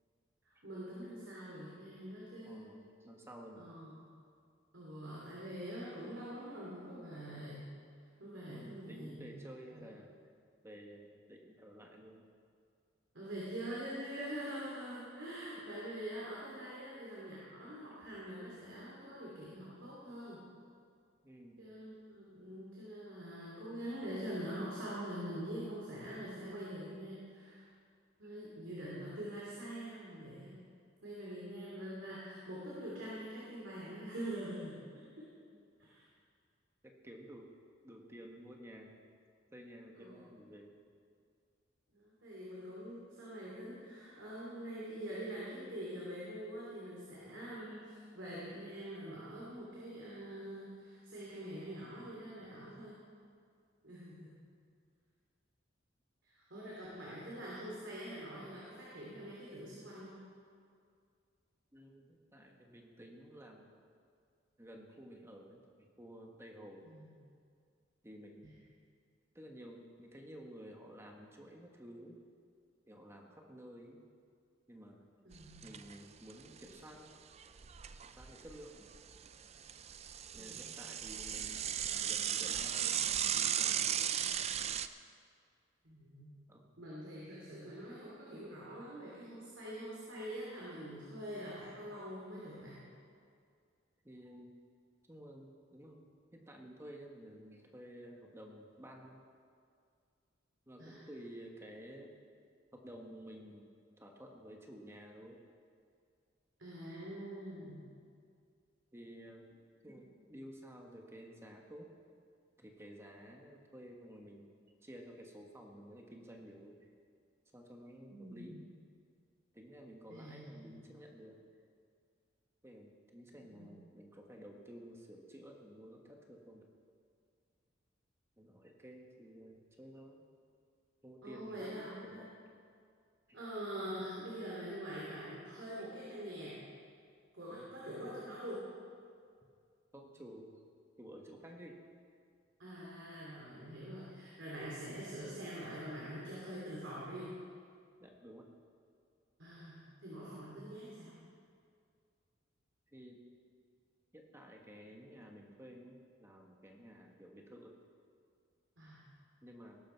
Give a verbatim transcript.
Mừng tính năm sau rồi phải đi đó chứ. Ồ, năm sau rồi hả? Ờ. Ừ, tại vì á, cũng lâu lắm rồi không có về. Không về Ừ, thôi tính vì về chơi hay là về định ở lại luôn? về chơi chứ. Tại vì á, ở trên đây á, thì thằng nhỏ nó học hành rồi nó sẽ có điều kiện học tốt hơn. Ừ. Cho, ừ, cho nên là cố gắng để cho nó học xong rồi mình với ông xã rồi sẽ quay về Việt Nam. Ờ, dự định là tương lai xa là vậy á. Quay về Việt Nam là, là một túp lều tranh hay trái tim vàng á. Chắc kiếm đủ đủ tiền mua nhà, xây nhà ở Việt Nam Ừ. rồi về. Đó, thì mình cũng sau này tính ở đây bây giờ đi làm kiếm tiền rồi về hưu á, thì mình sẽ um, về Việt Nam rồi mở một cái ờ, xây căn nhà nhỏ nhỏ gì đó rồi ở thôi. Ủa rồi còn bạn tính làm homestay này nọ hay là có phát triển ra mấy cái tỉnh xung quanh không? Ừ, hiện tại thì mình tính làm gần khu mình ở ấy, cái khu Tây Hồ Ừ. thì mình, tức là nhiều, mình thấy nhiều người họ làm chuỗi các thứ thì họ làm khắp nơi ấy. Nhưng mà Ừ. mình mình muốn kiểm soát kiểm soát cái chất lượng, nên hiện tại thì mình làm gần gần nhau đi ra. Ừ. Đó. Mình thì thật sự mà nói không có hiểu rõ lắm về cái homestay. Homestay á, là mình thuê là phải bao lâu mới được bạn? Thì chung là đúng rồi, hiện tại mình thuê nhá, mình, mình thuê hợp đồng ba năm, và cũng À. tùy cái hợp đồng mình thỏa thuận với chủ nhà thôi. À. Thì ờ, chung là deal sao được cái giá tốt thì cái giá thuê, xong rồi mình chia theo cái số phòng mình có thể kinh doanh được sao cho nó Ừ. hợp lý, tính ra mình có lãi mà À. mình chấp nhận được. Để tính xem là mình có phải đầu tư sửa chữa rồi mua nội thất thừa không. Mình bảo ok thì ờ, chơi thôi, không có tiền Ồ thì vậy ra hả? tiền mất. Ờ, bây giờ là như vậy, bạn thuê một cái căn nhà của có chủ ở trên đó luôn. Không, chủ chủ ở chỗ khác đi. À rồi mình hiểu rồi. Rồi bạn sẽ sửa sang lại và bạn cho thuê từng phòng riêng. Dạ đúng rồi. À, thì mỗi phòng bạn tính giá làm sao? Thì hiện tại cái nhà mình thuê nhá, là một cái nhà kiểu biệt thự ấy. À. Nhưng mà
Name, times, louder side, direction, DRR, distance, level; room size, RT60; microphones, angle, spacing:
voice 1, 0.4-2.6 3.6-4.0 4.7-7.7 8.2-9.3 9.7-9.9 13.1-20.5 21.6-27.7 28.2-30.5 31.0-34.8 35.2-35.3 35.8-36.1 39.9-40.2 41.9-53.0 53.8-54.3 56.2-60.2 66.8-67.1 75.2-75.7 80.4-80.8 85.8-86.4 86.8-92.8 100.8-101.0 106.6-107.8 118.1-118.6 120.1-120.8 123.5-123.7 131.2-132.3 133.3-136.6 137.3-138.6 142.6-147.3 149.4-151.2 158.8-159.0, equal, 75° right, -6 dB, 3.0 m, -45 dB
voice 2, 2.4-3.7 8.5-10.1 10.6-12.2 15.6-15.7 21.2-21.7 36.8-37.5 37.8-39.0 39.5-40.9 61.7-63.8 64.6-66.9 68.0-68.5 69.3-72.2 72.9-74.0 74.7-75.1 75.6-77.1 78.0-78.9 80.3-84.2 86.5-86.6 94.0-94.6 95.1-99.2 100.7-102.1 102.7-105.4 108.9-109.5 109.8-111.9 112.6-114.5 114.8-116.8 117.5-118.6 119.5-121.4 122.6-126.7 128.4-130.2 131.0-132.3 133.3-133.4 137.5-137.7 139.9-140.6 141.0-141.8 148.0-148.5 152.9-153.2 154.1-157.8 159.4-159.8, equal, 15° right, 1 dB, 1.3 m, -53 dB
Bicycle / Mechanisms, 75.3-76.0 76.3-76.4 76.6-76.7 77.4-78.6 78.9-84.9, right 9 dB, 35° right, 0.4 m, -36 dB
19.5 x 11.5 x 4.6 m, 2.3 s
head